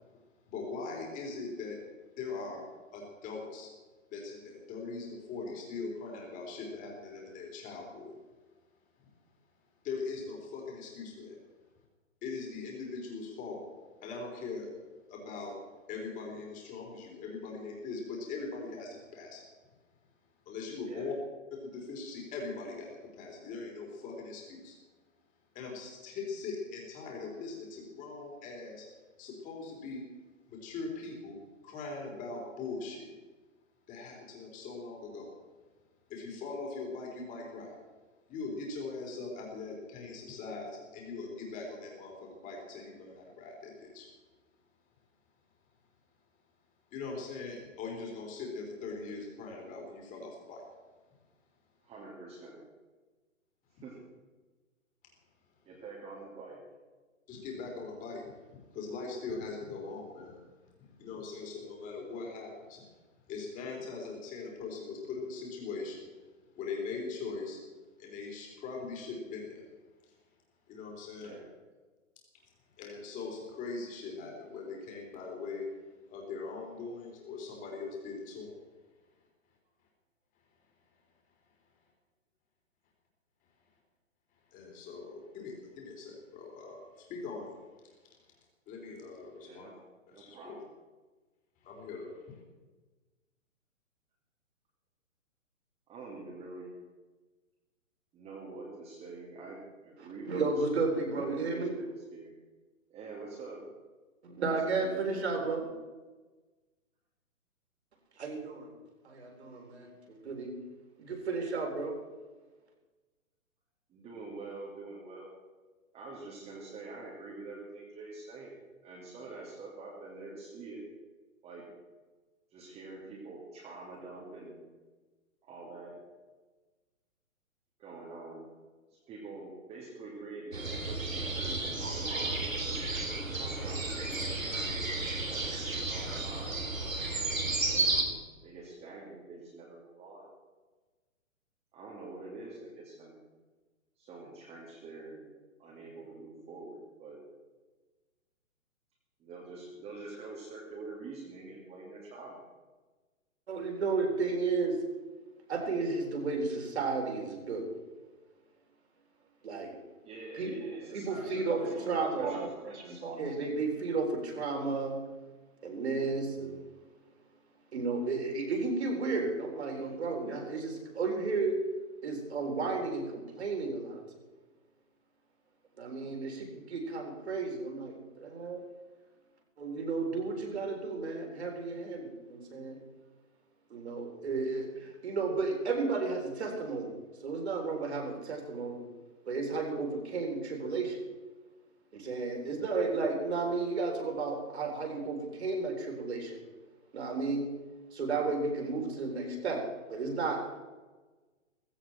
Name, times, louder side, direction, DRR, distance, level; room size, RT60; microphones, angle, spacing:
voice 1, 0.5-1.8 2.2-2.7 2.9-3.7 4.1-8.2 9.8-11.4 12.2-13.6 14.0-14.7 15.1-15.5 15.9-19.4 20.5-21.1 21.6-24.8 25.5-28.8 29.2-30.0 30.5-31.4 31.6-33.1 33.9-35.3 36.1-37.7 38.3-44.1 46.9-50.6 57.3-58.2 58.5-60.5 60.8-62.8 63.3-66.1 66.6-67.6 68.0-69.6 70.7-71.3 72.8-75.7 76.1-78.6 84.5-87.5 88.7-89.7 90.1-90.6 91.6-92.3, left 4 dB, 20° left, 0 dB, 4.1 m, -41 dB
voice 2, 51.8-52.6 53.7-54.0 55.6-56.6 71.2-71.5 89.4-89.7 90.1-90.7 95.9-96.8 98.1-102.3 102.9-103.6 104.5-105.3 113.9-115.3 115.9-118.5 118.8-120.8 121.4-121.7 122.5-124.6 125.4-126.0 127.8-128.5 128.9-132.4 133.3-136.6 137.8-138.1 138.4-140.3 141.7-143.2 144.0-145.3 145.6-147.2 149.2-152.5 160.0-160.5 160.8-163.0 169.8-170.0, right 3 dB, 15° right, -5 dB, 2.7 m, -46 dB
voice 3, 100.2-101.7 104.2-105.7 108.2-108.7 109.0-110.6 111.0-112.0 153.5-154.8 155.5-157.7 159.4-159.7 160.3-165.0 165.6-166.6 167.7-171.6 172.0-174.0 175.8-178.6 179.6-182.8 183.7-187.0 187.2-188.8 189.3-191.1 191.9-196.4 196.9-197.5 197.9-199.6 199.9-200.4, right 4 dB, 50° right, 2 dB, 4.1 m, -33 dB
sound 1, 130.5-138.0, right 2 dB, 75° right, 3.3 m, -32 dB
17.0 x 16.5 x 4.5 m, 1.3 s
figure-of-eight pair, 125°, 40 cm